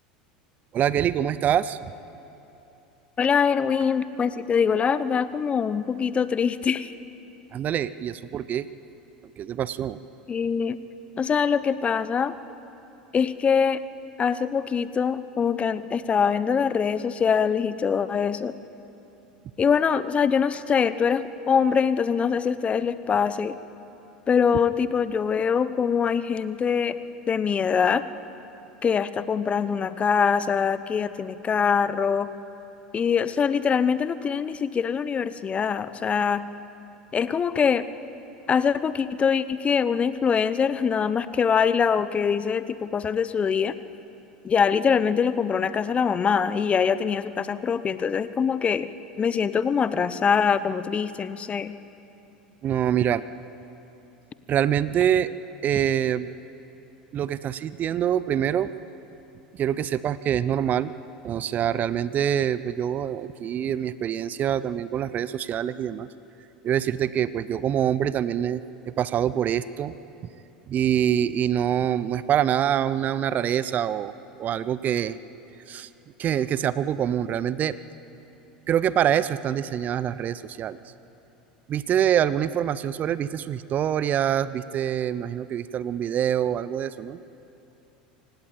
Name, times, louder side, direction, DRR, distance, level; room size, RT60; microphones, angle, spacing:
voice 1, 0.7-1.8 7.5-8.7 9.4-10.0 52.6-53.2 54.5-55.3 55.6-56.3 57.1-58.7 59.5-60.9 61.2-66.1 66.6-69.9 70.7-74.1 74.4-75.2 75.7-75.9 76.2-77.8 78.7-80.8 81.7-87.2, right 10 dB, 40° right, 16 dB, 0.7 m, -25 dB
voice 2, 3.2-6.9 10.3-10.8 11.2-12.3 13.1-13.8 14.2-18.5 19.6-23.5 24.3-27.0 27.3-28.0 28.8-32.3 32.9-36.4 37.1-37.8 38.5-43.7 44.4-48.9 49.2-51.7, left 6 dB, 30° left, 14 dB, 0.9 m, -23 dB
26.5 x 17.5 x 8.9 m, 2.9 s
hypercardioid pair, 80°, 4 cm